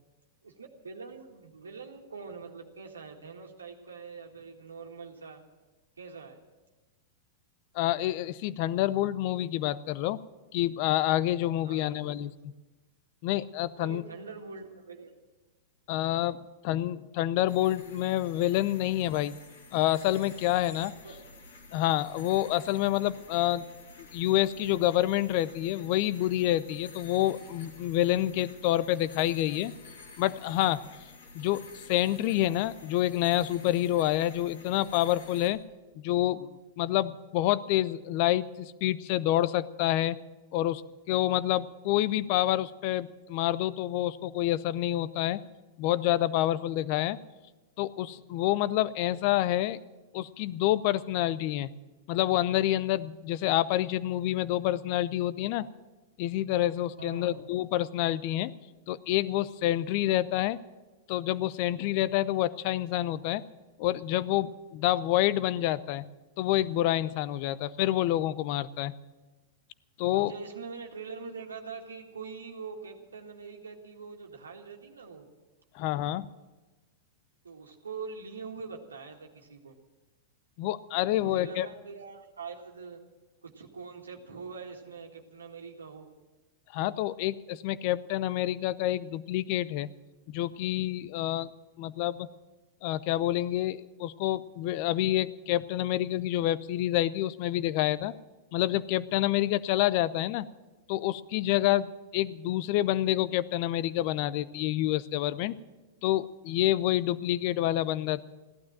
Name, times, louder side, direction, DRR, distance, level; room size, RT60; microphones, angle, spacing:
voice 1, 0.4-5.4 6.0-6.4 11.6-12.3 13.8-15.2 21.0-21.2 57.0-57.5 70.3-75.3 77.4-79.7 81.1-83.0 83.4-86.1, right 5 dB, 90° right, 2 dB, 1.8 m, -43 dB
voice 2, 7.7-10.2 10.5-12.3 13.2-14.0 15.9-16.4 16.6-19.3 19.7-20.9 21.7-23.7 24.1-29.7 30.2-30.8 31.3-35.6 36.0-36.5 36.8-40.2 40.5-40.8 41.1-45.4 45.8-47.2 47.8-49.8 50.1-51.7 52.1-55.7 56.2-58.5 58.9-60.6 61.1-63.4 63.8-66.0 66.4-68.9 70.0-70.3 75.7-76.3 80.6-81.7 86.7-89.9 90.3-91.5 91.8-92.3 92.8-98.1 98.5-100.5 100.9-105.5 106.0-108.2, left 14 dB, 50° left, 18 dB, 0.6 m, -28 dB
sound 1, 17.5-35.5, left 3 dB, 80° left, 2.8 m, -50 dB
15.5 x 12.0 x 7.4 m, 1.2 s
hypercardioid pair, 105°, 0 cm